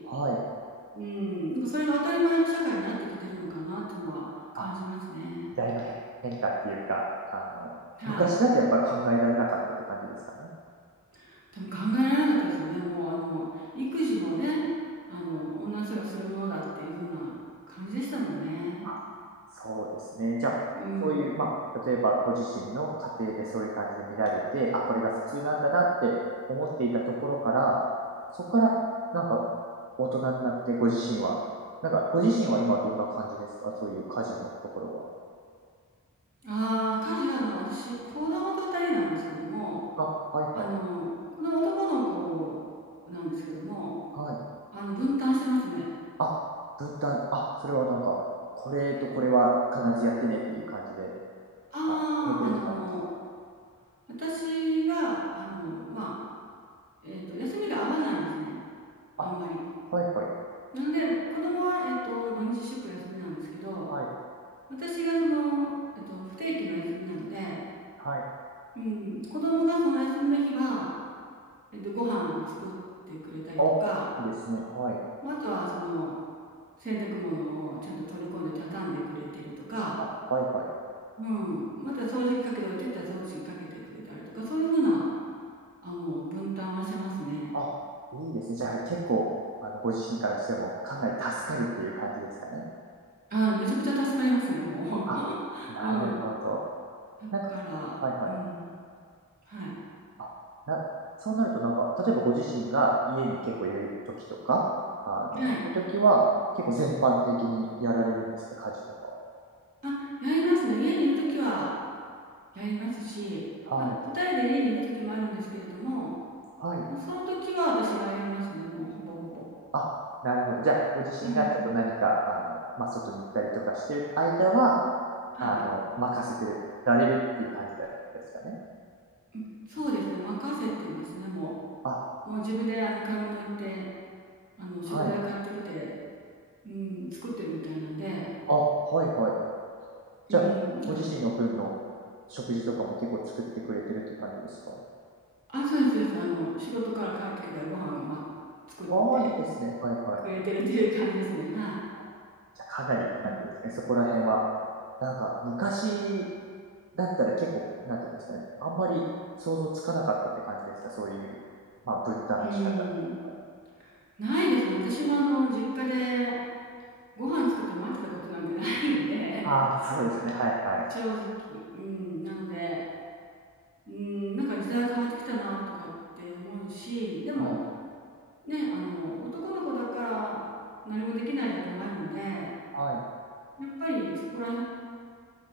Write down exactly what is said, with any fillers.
はい。うん、なんかそれが当たり前の社会になってきてるのかなっていうのは感じますね。じゃあ今変化っていうか、あの、はい、昔だとやっぱ考えられなかったって感じですかね。でも考えられなかったですよね。もうあの育児もね、あの女の人がするものだっていう風な感じでしたもんね。そうですね。じゃあ、うん、そういう、まあ、例えばご自身の家庭でそういう感じで見られて、あ、これが普通なんだなって思っていたところから、そこからなんか大人になってご自身は、なんかご自身は今どんな感じですか？そういう家事のところは。ああ、家事はの私、子供とふたりなんですけども、あ、はいはい、あのこの男の子なんですけども、はい、あの分担してますね。あ、分担、あ、それはなんか。これとこれは必ずやってねっていう感じで。ああ、あの私があのまあえっ、ー、と休みが合わないんですね。あんまり。はいはい。なので子供はえっ、ー、と土日祝休みなんですけど、はい、私がそのえっ、ー、と不定期の休みなので、はい。うん、子供がその休みの日はえっ、ー、とご飯を作ってくれたりとか、いいですね。はい。あとはその洗濯物をちゃんと取り込んで畳んでくれてるとか、はいはい、うん、また掃除機かけておいてたら掃除機かけてくれたりとか、そういうふうなあの分担はしますね。あ、いいですね。じゃあ結構あのご自身からしてもかなり助かるっていう感じですかね。あ、めちゃくちゃ助かりますね。もうあ、なるほど。だから、はいはい。うん、はい。あ、なそうなるとなんか例えばご自身が家に結構いる時とか。あの、はい、時は結構全般的にやられるんですか、家事とか。あ、やりますね。家にいる時はやりますし、はい、まあ、ふたりで家にいる時もあるんですけれども、はい、その時は私がやりますね、もうほぼほぼ。あ、なるほど。じゃあご自身がちょっと何か、うん、あのまあ、外に行ったりとかしてる間は、はい、あの任せてられるっていう感じですかね。うん、そうですね。任せてますね、もう。あ、もう自分で買い物行って。あの食材買ってきて、はい、うん、作ってるみたいなんで。あ、はいはい。じゃあ、うん、ご自身の分の食事とかも結構作ってくれてるって感じですか？あ、そうです。あの仕事から帰ってきたらご飯を、まあ、作ってですね、はいはい、くれてるっていう感じですね。はい。じゃあかなりなんですね。そこら辺はなんか昔だったら結構なんていうんですかね、あんまり想像つかなかったって感じですか？そういうまあ分担の仕方。うんないですね。私もあの実家でご飯作って待ってたことなんてないんで。ああ、そうですね。はいはい。正直、うん、なので、うん、なんか時代が変わってきたなとかって思うし、でも、はい、ね、あの男の子だから何もできないこともあるので、はい、やっぱりそこら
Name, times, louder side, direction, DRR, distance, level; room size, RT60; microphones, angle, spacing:
voice 1, 0.1-0.4 4.6-4.7 5.6-6.0 6.2-7.1 7.3-7.7 8.1-9.6 9.9-10.5 18.8-19.0 19.5-20.5 21.0-21.5 21.8-26.1 26.5-27.8 28.3-28.7 29.1-29.4 30.0-31.3 31.8-34.5 34.8-35.1 40.0-40.1 40.3-40.7 44.1-44.4 46.2-46.3 46.8-48.2 48.5-51.1 52.3-52.8 59.2-59.3 59.9-60.3 63.9-64.1 68.0-68.2 73.6-73.7 74.2-75.0 80.0-80.7 87.5-87.7 88.1-89.3 89.6-92.7 95.1-95.2 95.7-96.6 97.3-97.4 98.0-98.3 100.2-100.3 100.7-100.8 101.2-103.9 104.4-104.6 105.1-106.2 106.6-108.7 109.0-109.1 113.7-114.0 116.6-116.8 119.7-119.9 120.2-124.7 125.4-126.6 126.9-127.9 128.4-128.6 131.8-132.0 134.9-135.1 138.5-139.3 140.3-140.4 140.9-141.7 142.3-144.8 148.9-150.2 152.7-154.4 155.0-156.3 157.0-159.0 159.4-160.1 160.4-161.4 161.9-162.5 163.2-163.3 169.4-170.9 177.4-177.6 182.7-183.0, right 2 dB, 60° right, -2 dB, 0.6 m, -28 dB
voice 2, 0.9-4.3 4.5-5.5 8.0-8.3 11.1-14.6 15.1-17.3 17.7-18.9 20.7-21.4 36.4-39.8 40.5-41.1 41.4-44.0 44.7-45.9 51.7-53.0 54.1-56.1 57.0-58.6 59.2-59.6 60.7-63.9 64.7-65.8 66.1-67.6 68.7-70.9 71.7-72.7 73.1-74.0 75.2-76.1 76.8-79.9 81.2-85.1 85.8-87.5 93.3-96.2 97.5-98.0 98.2-98.7 99.5-99.7 105.4-105.6 109.8-111.7 112.5-113.4 113.8-113.9 114.1-116.1 116.9-119.5 121.2-121.5 125.3-125.6 129.3-131.5 132.2-133.8 134.6-135.9 136.6-138.3 140.3-141.1 145.5-148.2 148.8-149.3 150.2-151.8 153.2-153.4 162.4-163.2 164.2-166.4 167.2-169.5 170.9-172.8 173.9-175.9 176.2-177.5 178.4-180.5 180.8-182.5 183.6-184.6, right 1 dB, 40° right, -6 dB, 1.7 m, -30 dB
9.0 x 4.3 x 3.9 m, 2.1 s
head